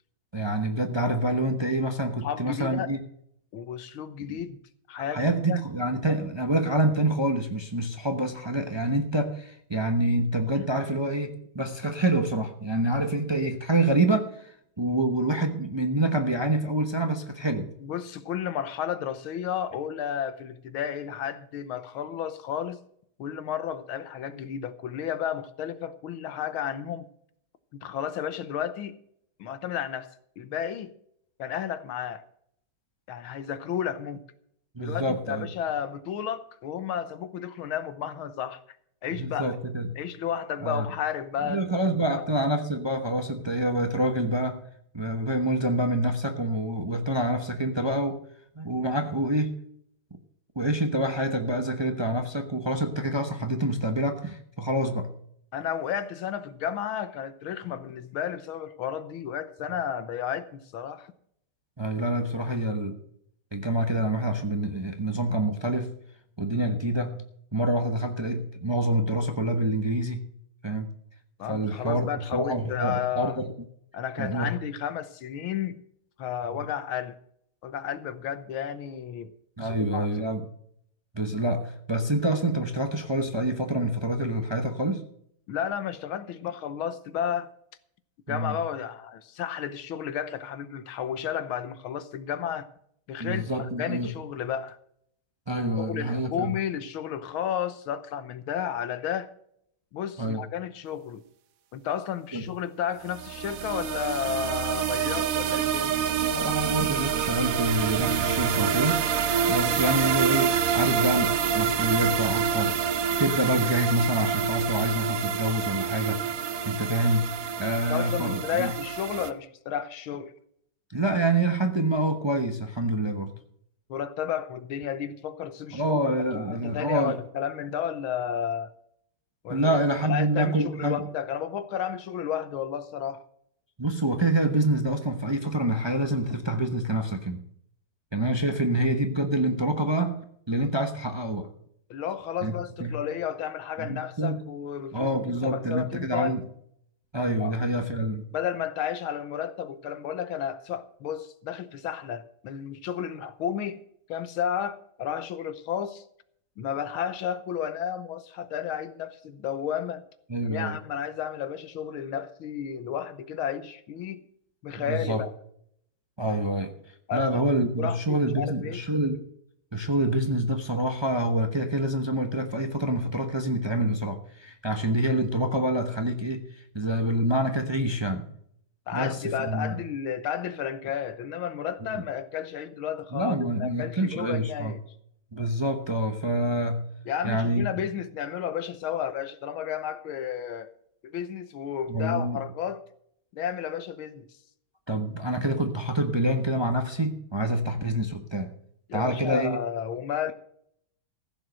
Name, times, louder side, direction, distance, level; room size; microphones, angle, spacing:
voice 1, 0.3-3.0 4.3-4.4 5.1-17.8 34.7-35.5 39.1-40.0 40.6-40.9 41.4-44.6 44.9-48.2 48.5-49.5 50.6-55.1 61.8-62.9 63.5-65.9 66.4-70.3 70.6-71.0 71.5-73.5 74.2-74.5 76.5-76.6 79.6-80.4 81.1-85.0 88.3-88.6 93.2-94.1 95.5-96.5 100.2-100.5 102.3-102.4 106.2-112.8 113.2-116.2 116.6-117.3 117.6-118.7 120.9-123.3 125.7-127.2 129.5-131.0 133.8-137.4 138.1-141.5 142.4-143.0 143.8-144.4 144.9-146.4 147.1-148.3 160.3-160.8 164.8-165.2 166.2-166.7 167.1-169.2 169.7-178.3 178.9-179.7 183.1-184.8 185.3-186.8 187.2-187.7 191.9-192.4 194.9-198.5 198.9-199.6, right 1 dB, 30° right, 0.4 m, -27 dB
voice 2, 2.2-2.9 3.5-4.6 4.9-5.6 10.5-10.7 17.8-22.8 23.2-27.1 27.8-29.0 29.4-30.9 31.4-32.2 33.1-34.2 34.8-38.6 39.0-39.5 40.0-42.3 55.5-61.1 62.4-62.5 71.4-73.4 73.9-75.8 76.2-77.2 77.6-79.3 79.6-80.1 85.5-87.5 88.3-92.7 93.1-94.8 95.8-99.3 99.9-101.2 101.7-106.0 117.9-120.3 123.9-128.7 129.4-129.8 130.0-133.2 141.9-146.4 147.4-147.6 148.3-153.8 154.1-156.0 156.6-160.0 160.4-164.2 164.6-165.3 167.1-167.4 167.8-168.8 178.9-184.8 187.1-190.7 191.0-192.8 193.3-194.3 198.9-200.3, left 9 dB, 80° left, 1.8 m, -32 dB
sound 1, 103.1-119.3, right 8 dB, 70° right, 0.8 m, -27 dB
15.5 x 7.0 x 6.3 m
omnidirectional pair, 2.3 m